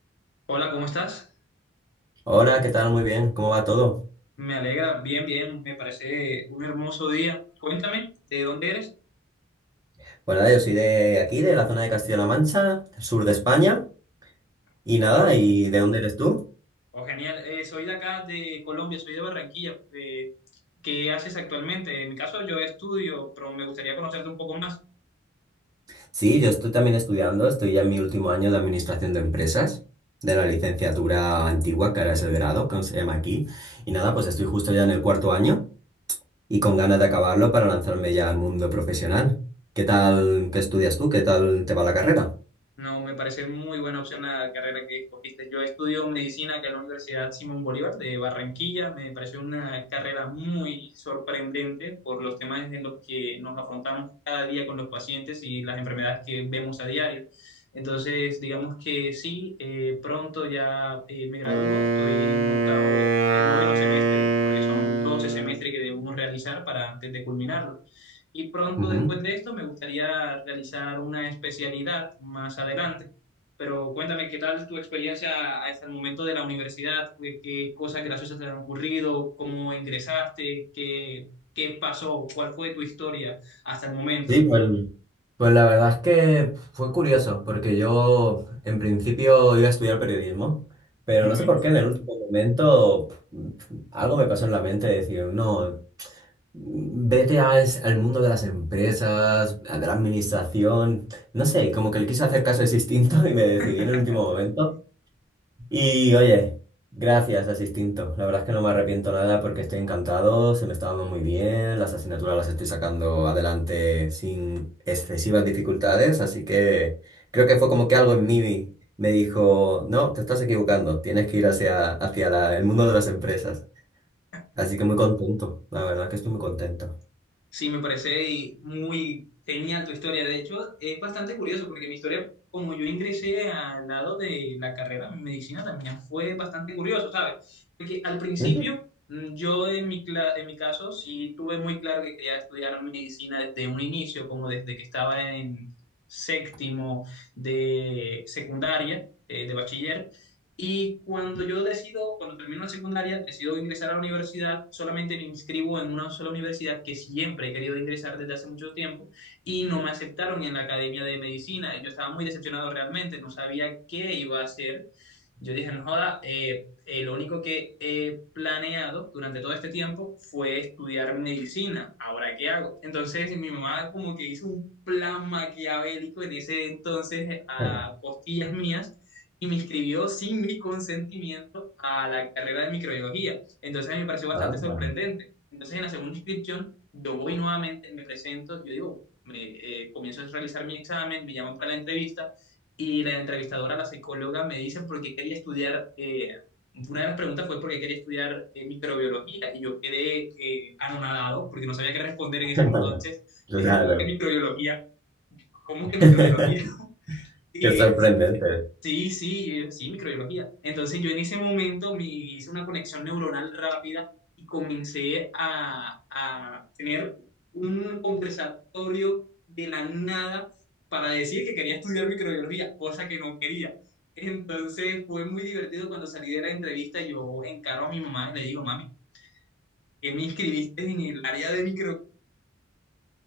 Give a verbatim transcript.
Hola, ¿cómo estás? Hola, ¿qué tal? Muy bien, ¿cómo va todo? Me alegra, bien, bien, me parece un hermoso día. Cuéntame, ¿de dónde eres? Pues nada, yo soy de aquí, de la zona de Castilla-La Mancha, sur de España, y nada, Oh, ¿y de dónde eres tú? oh, genial. Eh, soy de acá, de Colombia, soy de Barranquilla. Eh, ¿qué haces actualmente? En mi caso, yo estudio, pero me gustaría conocerte un poco más. Sí, yo estoy también estudiando, estoy ya en mi último año de Administración de Empresas, de la licenciatura antigua, que ahora es el grado, que se llama aquí, y nada, pues estoy justo ya en el cuarto año, y con ganas de acabarlo para lanzarme ya al mundo profesional. ¿Qué tal, qué estudias tú? ¿Qué tal te va la carrera? No, me parece muy buena opción la carrera que escogiste. Yo estudio medicina acá en la Universidad Simón Bolívar de Barranquilla. Me pareció una carrera muy sorprendente por los temas en los que nos afrontamos cada día con los pacientes y las enfermedades que vemos a diario. Entonces, digamos que sí, eh, pronto ya eh, me gradúo. Estoy en octavo, en noveno semestre, porque son doce semestres que debemos realizar para antes de culminarlo. Y pronto Ujú. después de esto me gustaría realizar una especialidad más adelante. Pero cuéntame, ¿qué tal tu experiencia hasta el momento de la universidad? ¿Qué, qué cosas graciosas te han ocurrido? ¿Cómo ingresaste? ¿Qué, qué pasó? ¿Cuál fue tu historia hasta el Sí, momento? pues, pues la verdad es que fue curioso, porque yo en principio iba a estudiar periodismo, pero no sé por qué en el último momento algo me pasó en la mente de decir, no, vete a es- al mundo de las empresas, a de la administración, no sé, como que le quise hacer caso a ese instinto y me decidí en el último momento. Y oye, gracias a ese instinto. La verdad es que no me arrepiento nada porque estoy encantado, se me está dando muy bien, las asignaturas las estoy sacando adelante sin excesivas dificultades, así que creo que fue como que algo en mí me dijo, no, te estás equivocando, tienes que ir hacia, hacia la- el mundo de las empresas. Así que muy contento, la verdad que estoy muy contento. Sí, me parece muy genial tu historia. De hecho, es bastante curioso porque mi historia, como yo ingresé al lado de la carrera en medicina, también fue bastante curioso, ¿sabes? Porque al Ujú. principio, mm, yo en mi, cla- en mi caso, sí tuve muy claro que quería estudiar medicina desde un inicio, como desde que estaba en séptimo de secundaria, eh, de bachiller. Y cuando yo decido, cuando termino la secundaria, decido ingresar a la universidad, solamente me inscribo en una sola universidad que siempre he querido ingresar desde hace mucho tiempo y no me aceptaron en la Academia de Medicina. Y yo estaba muy decepcionado realmente, no sabía qué iba a hacer. Yo dije, no joda, eh, eh, lo único que he planeado durante todo este tiempo fue estudiar medicina. ¿Ahora qué hago? Entonces mi mamá como que hizo un plan maquiavélico en ese entonces a costillas mías y me inscribió sin mi consentimiento a la carrera de microbiología. Entonces a mí me pareció bastante Anda. sorprendente. Entonces en la segunda inscripción yo voy nuevamente, me presento, yo digo, me, eh, comienzo a realizar mi examen, me llaman para la entrevista y la entrevistadora, la psicóloga, me dice por qué quería estudiar, eh, una de las preguntas fue por qué quería estudiar eh, microbiología y yo quedé eh, anonadado porque no sabía qué responder en ese entonces. Yo dije, ¿cómo que Claro. microbiología? ¿Cómo que microbiología? Qué Y, sorprendente. sí, sí, sí, microbiología. Entonces yo en ese momento me hice una conexión neuronal rápida y comencé a, a tener un conversatorio de la nada para decir que quería estudiar microbiología, cosa que no quería. Entonces fue muy divertido cuando salí de la entrevista, yo encaro a mi mamá y le digo, mami, ¿qué me inscribiste en el área de microbiología?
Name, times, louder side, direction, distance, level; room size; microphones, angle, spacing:
voice 1, 0.5-1.3 4.4-8.9 15.0-15.3 16.9-20.3 20.8-24.8 42.8-73.1 73.6-81.3 81.6-84.4 91.2-91.5 103.6-104.2 124.3-124.4 127.5-132.3 132.5-138.8 139.1-145.7 146.1-150.3 150.6-178.9 179.4-183.4 183.6-185.2 185.5-189.0 189.3-192.3 192.8-196.4 196.7-203.1 203.6-204.8 205.6-206.6 207.1-207.3 207.5-207.8 208.8-214.1 214.5-217.1 217.5-219.2 219.5-220.5 220.9-223.7 224.2-228.9 230.0-231.9, left 2 dB, 60° left, 0.6 m, -30 dB
voice 2, 2.3-3.9 10.0-13.8 14.9-16.4 26.2-29.8 30.2-35.7 36.5-39.4 39.8-42.3 68.8-69.1 84.3-84.9 85.4-90.6 91.1-93.0 93.3-96.1 96.5-104.7 105.7-106.5 106.9-116.9 117.3-118.7 119.0-123.6 124.6-126.9 138.4-138.7 177.6-177.8 184.3-184.9 202.5-203.0 203.5-204.1 206.0-206.7 207.1-207.2 207.6-208.6, right 1 dB, 20° right, 0.6 m, -21 dB
Wind instrument woodwind instrument, 61.5-65.6, right 4 dB, 80° right, 0.5 m, -23 dB
2.1 x 2.1 x 2.9 m
head